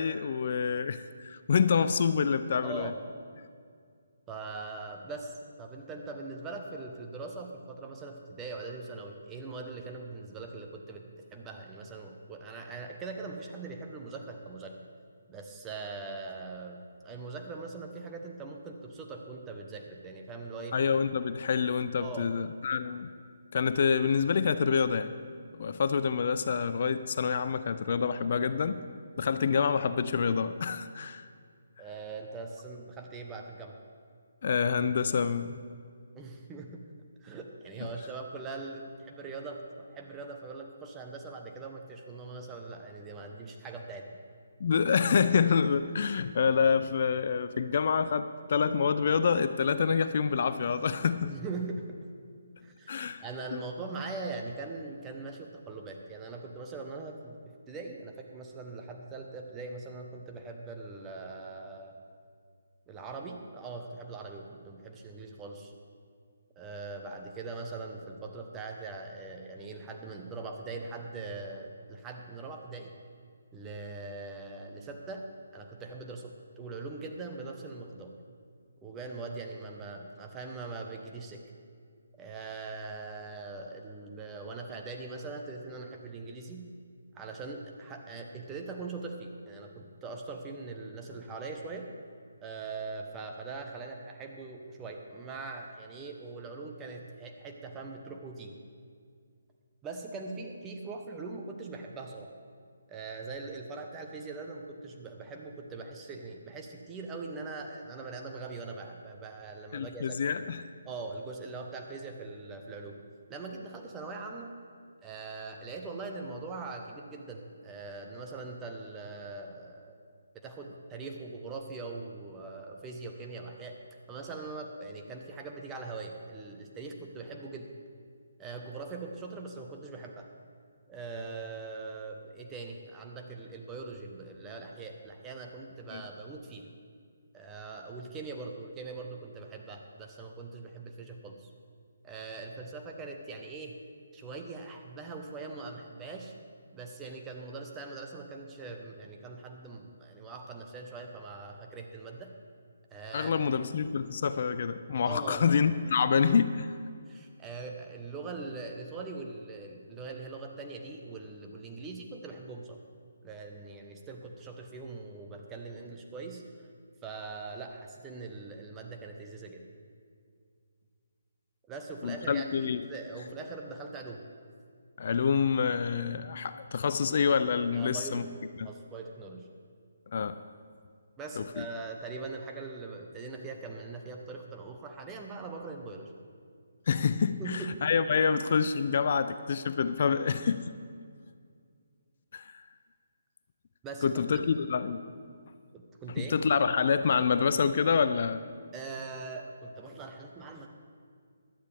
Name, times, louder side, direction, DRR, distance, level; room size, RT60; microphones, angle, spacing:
voice 1, 0.0-2.9 20.7-23.1 23.5-25.1 25.6-28.8 29.2-31.3 34.4-35.5 44.6-51.3 52.9-53.2 53.5-53.6 109.7-110.6 135.9-136.0 153.1-156.7 172.0-172.8 175.0-178.2 178.6-178.7 180.1-180.4 181.4-181.6 186.9-190.6 192.3-192.6 194.0-195.0 196.2-198.4, left 6 dB, 50° left, 12 dB, 0.4 m, -27 dB
voice 2, 2.6-2.9 4.3-14.8 15.3-20.8 22.0-22.3 31.8-33.8 36.1-36.8 37.2-44.0 51.2-52.0 52.6-57.4 57.7-61.9 62.9-65.7 66.6-72.9 73.5-75.3 75.5-78.2 78.8-81.4 82.2-86.7 87.1-91.9 92.4-98.6 99.8-102.3 102.9-110.2 110.8-113.0 113.3-114.5 115.0-120.0 120.3-123.8 124.1-127.7 128.4-130.3 130.9-136.7 137.3-141.5 142.0-143.8 144.1-146.3 146.7-152.3 152.9-153.3 155.1-155.4 155.9-156.0 157.1-162.8 163.2-166.4 167.0-169.6 171.7-174.2 177.7-178.4 178.6-179.5 181.2-186.1 187.4-187.8 193.8-194.4 195.7-196.4 198.7-200.7, right 3 dB, 15° right, 2 dB, 1.1 m, -41 dB
16.0 x 11.5 x 3.5 m, 2.2 s
figure-of-eight pair, 145°, 0 cm